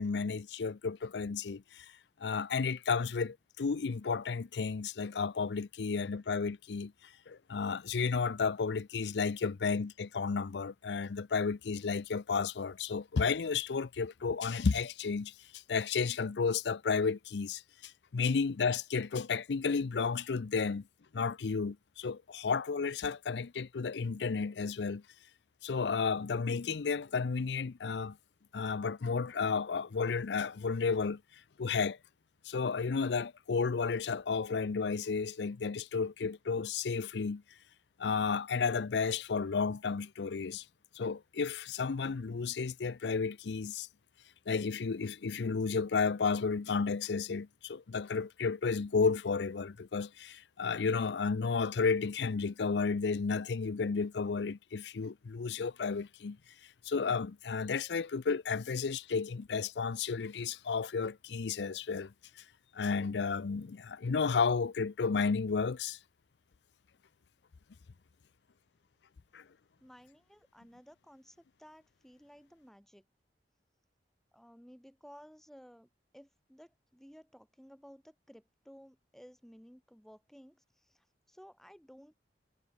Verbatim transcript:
manage your cryptocurrency. Uh, and it comes with two important things like a public key and a private key. Uh, so you know what, the public key is like your bank account number, and the private key is like your password. So when you store crypto on an exchange, the exchange controls the private keys, meaning that crypto technically belongs to them, not you. So hot wallets are connected to the internet as well. So uh, the making them convenient, uh, uh, but more uh, uh, vulner- uh, vulnerable to hack. So uh, you know that cold wallets are offline devices like that store crypto safely, uh, and are the best for long-term storage. So if someone loses their private keys, like if you if, if you lose your prior password, you can't access it. So the cryp- crypto is gone forever, because uh, you know uh, no authority can recover it. There's nothing you can recover it if you lose your private key. So um, uh, that's why people emphasize taking responsibilities of your keys as well. And um, you know how crypto mining works. Mining is another concept that feel like the magic. Uh, me because uh, if that we are talking about the crypto is meaning workings, so I don't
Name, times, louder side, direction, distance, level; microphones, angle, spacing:
voice 1, 0.0-1.9 2.2-6.9 7.3-20.8 21.1-25.0 25.6-28.2 28.5-31.2 31.6-32.0 32.4-37.4 38.0-40.6 41.0-43.9 44.5-56.4 56.8-62.1 62.7-66.0 69.3-69.4, left 5 dB, 70° left, 0.5 m, -32 dB
voice 2, 69.8-73.0 74.3-75.9 76.1-82.1, equal, ahead, 3.1 m, -56 dB
head